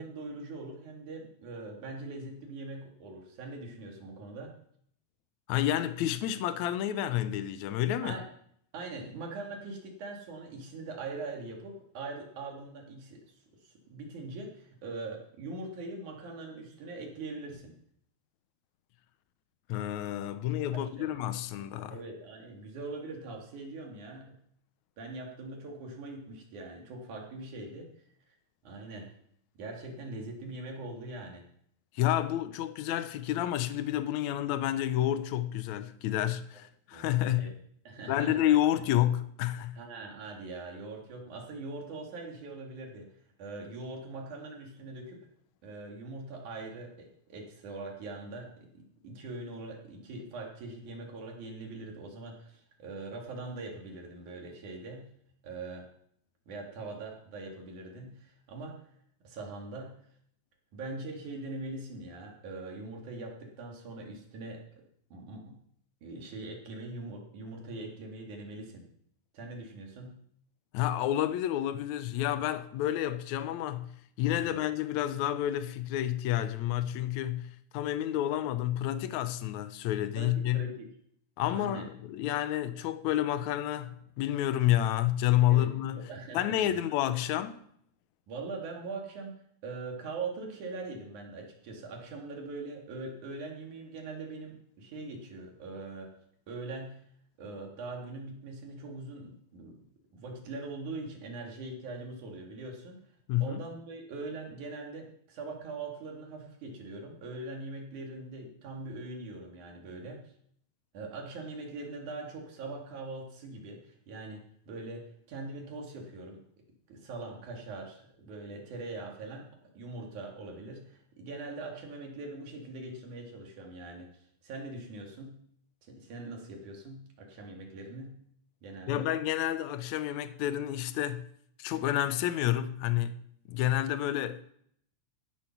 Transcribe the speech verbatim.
hem doyurucu olur hem de e, bence lezzetli bir yemek olur. Sen ne düşünüyorsun bu konuda? Ha yani pişmiş makarnayı ben rendeleyeceğim öyle mi? A- Aynen. Makarna piştikten sonra ikisini de ayrı ayrı yapıp ayrı, ardından ikisi su- su- bitince e, yumurtayı makarnanın üstüne ekleyebilirsin. Ha, bunu Bence yapabilirim aslında. evet, aynen güzel olabilir, tavsiye ediyorum ya. Ben yaptığımda çok hoşuma gitmişti yani. Çok farklı bir şeydi. Aynen. Gerçekten lezzetli bir yemek oldu yani. Ya bu çok güzel fikir ama şimdi bir de bunun yanında bence yoğurt çok güzel gider. Evet. Bende de yoğurt yok. Ha, hadi ya, yoğurt yok mu? Aslında yoğurt olsaydı şey olabilirdi. Ee, yoğurtu makarnanın üstüne döküp e, yumurta ayrı, e- ekstra olarak yanında iki öğün olarak, iki farklı çeşit yemek olarak yenilebilirdi. O zaman e, rafadan da yapabilirdin böyle şeyde. E, veya tavada da yapabilirdin. Ama sahanda bence şey denemelisin ya. E, yumurtayı yaptıktan sonra üstüne m- m- şeyi eklemeyi, yumur- yumurtayı eklemeyi denemelisin. Sen ne düşünüyorsun? Ha olabilir olabilir. Ya ben böyle yapacağım ama yine de bence biraz daha böyle fikre ihtiyacım var. Çünkü tam emin de olamadım. Pratik aslında söylediğin Pratik şey. pratik. Ama Aynen. yani çok böyle makarna bilmiyorum ya. Canım alır Evet. mı? Sen ne yedin bu akşam? Valla ben bu akşam e, kahvaltılık şeyler yedim ben de açıkçası. Akşamları böyle ö- öğlen yemeğim genelde benim şeye geçiyor. E, öğlen e, daha günün bitmesini çok uzun vakitler olduğu için enerjiye ihtiyacımız oluyor biliyorsun. Hı hı. Ondan dolayı öğlen genelde sabah kahvaltılarını hafif geçiriyorum. Öğlen yemeklerinde tam bir öğün yiyorum yani böyle. Ee, Akşam yemeklerinde daha çok sabah kahvaltısı gibi. Yani böyle kendime tost yapıyorum. Salam, kaşar, böyle tereyağı falan, yumurta olabilir. Genelde akşam yemeklerini bu şekilde geçirmeye çalışıyorum yani. Sen ne düşünüyorsun? Sen, sen nasıl yapıyorsun akşam yemeklerini Ya genelde? ben genelde akşam yemeklerini işte çok önemsemiyorum. Hani genelde böyle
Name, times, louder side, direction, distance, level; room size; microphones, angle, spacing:
voice 1, 0.0-4.5 8.0-8.2 8.7-13.4 13.6-17.7 20.7-21.2 21.9-24.4 25.0-27.9 28.6-29.1 29.6-31.4 36.9-37.5 37.9-38.4 39.8-43.1 43.4-45.2 45.6-55.1 55.4-55.8 56.5-58.8 59.2-59.9 60.7-64.6 65.1-65.6 66.0-68.8 69.3-70.2 74.4-74.6 80.2-80.9 81.5-81.9 85.5-86.8 88.3-89.3 89.6-96.1 96.5-97.0 97.4-99.8 100.1-103.0 103.4-110.2 110.9-115.0 115.3-116.4 116.9-119.5 119.8-125.4 125.9-128.2 128.6-129.2, right 3 dB, 80° right, 3.8 m, -42 dB
voice 2, 5.5-8.2 19.7-22.0 31.9-37.6 38.1-39.8 70.7-80.7 81.4-87.6 103.3-103.6 128.9-131.3 131.6-133.2 133.5-134.5, left 12 dB, 75° left, 2.1 m, -29 dB
15.0 x 7.6 x 6.1 m
omnidirectional pair, 3.4 m